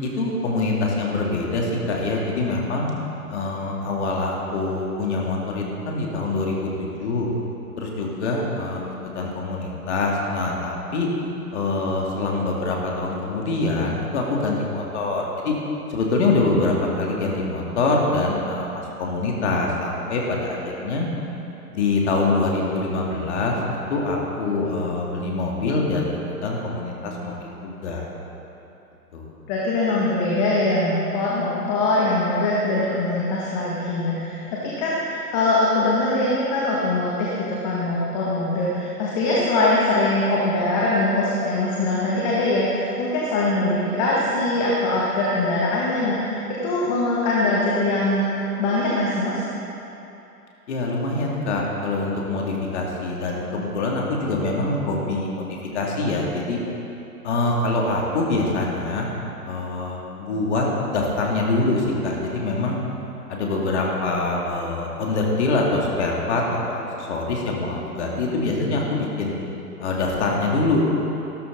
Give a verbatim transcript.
Itu komunitas yang berbeda sih, Kak, ya. Jadi memang, eee, awal aku punya motor itu kan di tahun dua ribu tujuh, terus juga, eee, ikutan komunitas. Nah, tapi, eee, selang beberapa tahun kemudian itu aku ganti motor. Jadi sebetulnya udah beberapa kali ganti motor dan, eee, masuk komunitas sampai pada akhirnya di tahun dua ribu lima belas itu aku, eee, beli mobil dan ikutan komunitas mobil juga, gitu. Berarti memang berbeda ya, yang motor motor, yang mobil itu dari komunitas lagi. Nah, tapi kan kalau aku dengar ya ini kan otomotif gitu kan, motor, mobil. Pastinya selain sering kopdar dan positif yang Mas bilang tadi ada ya, mungkin saling modifikasi atau upgrade kendaraannya. Nah, itu memakan budget yang banyak nggak sih, Mas? Ya lumayan Kak, kalau untuk modifikasi dan kebetulan aku juga memang hobi modifikasi ya. Jadi, eee, kalau aku biasanya, eee, buat daftarnya dulu sih Kak. Jadi memang ada beberapa, eee, onderdil atau spare part atau aksesoris yang mau aku ganti itu biasanya aku bikin, eee, daftarnya dulu.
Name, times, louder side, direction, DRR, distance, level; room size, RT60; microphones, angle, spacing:
voice 1, 0.0-2.9 3.3-7.3 7.8-8.8 9.1-11.1 11.5-15.5 15.9-21.1 21.7-26.1 26.4-28.0 29.1-29.3 50.7-56.6 57.2-59.1 59.4-62.8 63.3-69.4 69.8-70.8, left 2 dB, 45° left, -2 dB, 2.4 m, -24 dB
voice 2, 29.5-37.3 37.6-46.4 46.6-48.3 48.6-49.4, left 2 dB, 30° left, -5 dB, 1.9 m, -22 dB
16.0 x 13.0 x 3.9 m, 3.0 s
figure-of-eight pair, 125°, 46 cm